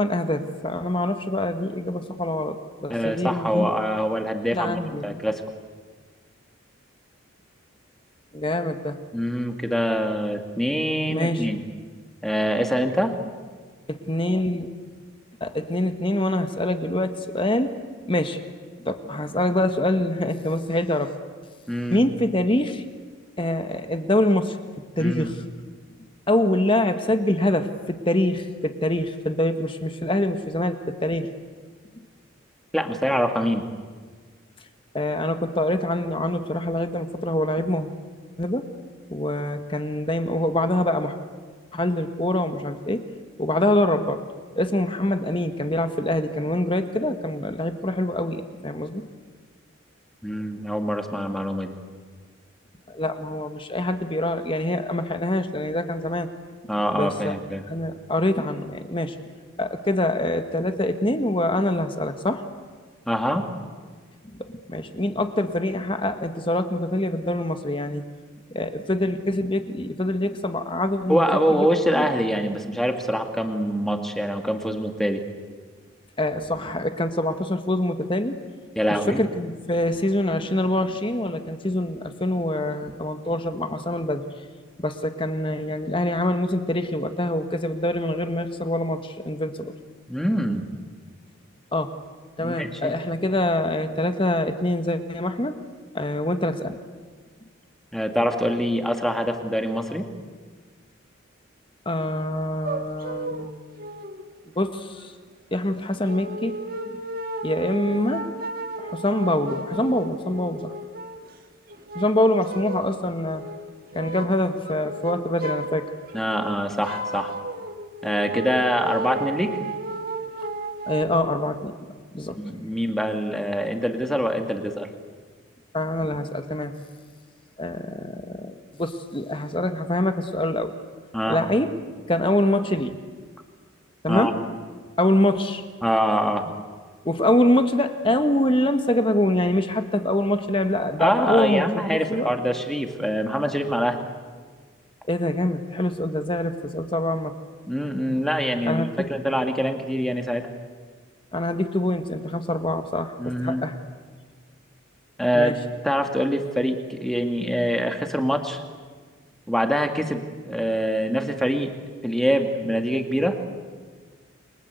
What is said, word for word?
اهداف، انا ما اعرفش بقى دي اجابه صح ولا غلط، بس آه، دي صح. هو دي آه، هو الهداف ده عامة عندي بتاع يعني. الكلاسيكو. جامد ده. امم كده اتنين ماشي. اتنين. آه اسأل انت. اتنين اتنين اتنين، وانا هسألك دلوقتي سؤال. ماشي. طب هسألك بقى سؤال انت مستحيل تعرفه. مين في امم تاريخ آه، الدوري المصري في التاريخ امم أول لاعب سجل هدف في التاريخ في التاريخ في الدوري، مش مش في الأهلي مش في الزمالك، في التاريخ؟ لا، مستحيل اعرفها مين. آه، أنا كنت قريت عنه عنه بصراحة لغاية من فترة. هو لعيب موهبة، وكان دايما، وبعدها بقى محل الكورة ومش عارف إيه، وبعدها درب برضه. اسمه محمد أمين، كان بيلعب في الأهلي، كان وينج رايت كده، كان لعيب كورة حلو قوي يعني، فاهم قصدي؟ امم اول مرة اسمع المعلومة دي. لا، ما هو مش أي حد بيقرا يعني، هي ما لحقناهاش لأن ده كان زمان. اه اه، بس فاهم فاهم. أنا قريت عنه يعني. ماشي. آه، كده آه، تلاتة اتنين، وأنا اللي هسألك صح؟ اها. ماشي. مين أكتر فريق حقق انتصارات متتالية في الدوري المصري يعني؟ آه، فضل كسب يك... فضل يكسب عدد هو الماتشات هو هو وش متتالية. الاهلي يعني، بس مش عارف بصراحة بكام ماتش يعني، او كام فوز متتالي. آه صح، كان سبعتاشر فوز متتالي. يا مش فاكر لهوي. كان في سيزون ألفين وأربعة وعشرين ولا كان سيزون ألفين وتمنتاشر مع حسام البدري. بس كان يعني الأهلي عمل موسم تاريخي وقتها، وكسب الدوري من غير ما يخسر ولا ماتش، انفنسبل. امم اه تمام. ماشي. آه، احنا كده آه، تلاتة اتنين زي ما احنا. آه، وانت اللي تسأل. آه تعرف تقول لي اسرع هدف في الدوري المصري؟ آه بص، يا احمد حسن مكي، يا اما حسام باولو حسام باولو حسام باولو صح. حسام باولو مع سموحه اصلا، كان جاب هدف في في وقت بدري انا فاكر. اه اه، صح صح. آه كده أربعة اتنين ليك. اه آه، أربعة اتنين بالظبط. مين بقى ال- آه انت اللي تسأل ولا انت اللي تسأل؟ انا اللي هسأل تمام. آه بص، هسألك هفهمك السؤال الاول. اه لعيب كان اول ماتش ليه، تمام؟ اه اول ماتش. اه اه وفي اول ماتش ده اول لمسه جابها جون يعني، مش حتى في اول ماتش لعب، لا اه، ده في آه، اول يا عم عارف ماتش الحوار ده. ده. شريف، آه محمد شريف مع الاهلي. ايه ده جامد، حلو السؤال ده، ازاي عرفت؟ سؤال صعب عامة. امم لا يعني، انا انا هديك فاكر ان طلع عليه كلام كتير يعني ساعتها. انا هديك اتنين بوينتس، انت خمسة أربعة بصراحة امم تستحقها. ماشي. آه تعرف تقول لي في فريق يعني آه خسر ماتش وبعدها كسب آه نفس الفريق في الإياب بنتيجة كبيرة؟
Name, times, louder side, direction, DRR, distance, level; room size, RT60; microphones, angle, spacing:
voice 1, 0.0-2.6 2.8-3.7 4.5-5.2 8.3-9.0 11.1-11.5 13.9-14.7 15.4-17.7 18.0-18.4 18.8-21.1 21.9-22.8 23.4-24.6 25.0-25.4 26.3-31.3 34.9-37.9 38.4-38.7 39.1-41.1 41.7-43.0 43.4-44.2 44.5-49.0 52.9-56.3 56.9-57.3 57.7-59.2 59.6-62.4 64.7-68.0 68.5-71.2 71.5-71.7 71.9-72.1 76.2-78.4 78.9-84.2 84.8-89.7 91.7-91.9 92.4-95.5 95.9-96.8 101.8-103.5 104.5-105.1 105.5-106.5 106.9-107.0 107.4-108.3 108.8-110.7 111.9-113.4 113.9-115.9 120.9-121.7 122.1-122.3 125.7-126.7 127.6-130.7 131.3-131.7 132.1-133.0 134.0-134.3 135.0-135.6 137.0-141.6 141.9-142.3 145.1-147.3 148.7-149.0 151.3-153.7 155.3-155.5, left 1 dB, 25° left, 8 dB, 1.5 m, -25 dB
voice 2, 2.9-5.4 9.1-11.6 12.2-13.1 21.7-22.0 25.0-25.3 32.7-33.6 50.2-51.7 56.7-57.6 63.1-63.5 71.1-75.2 78.8-79.2 90.1-90.6 92.4-92.9 97.9-100.1 116.1-117.3 118.0-119.6 122.3-124.9 131.1-131.4 134.1-134.3 135.8-136.5 141.0-144.0 147.7-150.4 153.2-153.6 155.2-155.5 155.8-158.6 159.5-161.7 162.0-163.4, equal, ahead, 4 dB, 2.2 m, -24 dB
sound 1, 102.6-103.5 103.8-104.2 105.0-105.1 106.1-111.3 111.7-113.0 113.3-113.6 113.9-114.4 114.7-115.8 116.1-121.0, right 2 dB, 45° right, 1.7 m, -33 dB
29.5 x 23.5 x 8.3 m, 1.5 s
head